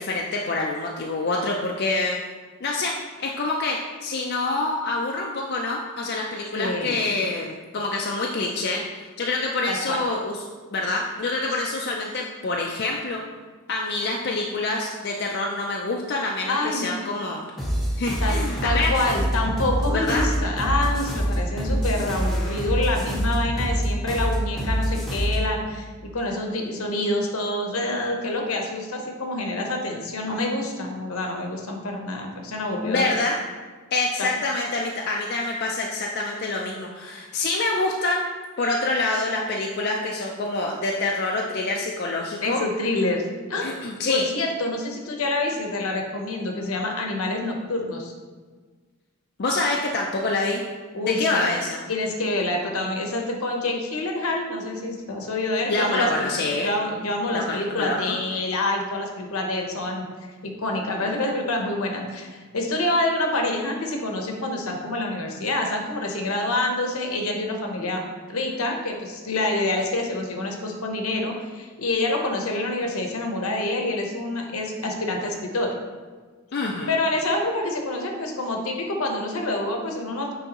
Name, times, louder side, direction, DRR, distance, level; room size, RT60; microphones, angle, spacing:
voice 1, 0.0-2.2 2.6-2.9 3.2-10.4 10.7-13.2 13.7-17.5 18.0-18.9 19.9-20.3 32.9-33.4 33.9-38.3 38.6-42.6 43.6-44.2 49.4-50.6 51.0-51.8 55.7-56.7 57.3-58.2 76.5-76.9, left 2 dB, 45° left, -1 dB, 0.4 m, -26 dB
voice 2, 6.5-7.0 9.7-10.0 16.5-16.9 18.2-25.9 26.1-33.1 34.2-34.3 42.4-43.7 44.1-48.1 50.9-51.5 51.9-56.4 56.6-60.1 60.4-68.0 68.3-75.8 76.9-80.3, left 2 dB, 75° left, 2 dB, 0.9 m, -27 dB
sound 1, 17.6-25.5, equal, ahead, 0.8 m, -25 dB
9.0 x 3.5 x 2.9 m, 1.4 s
head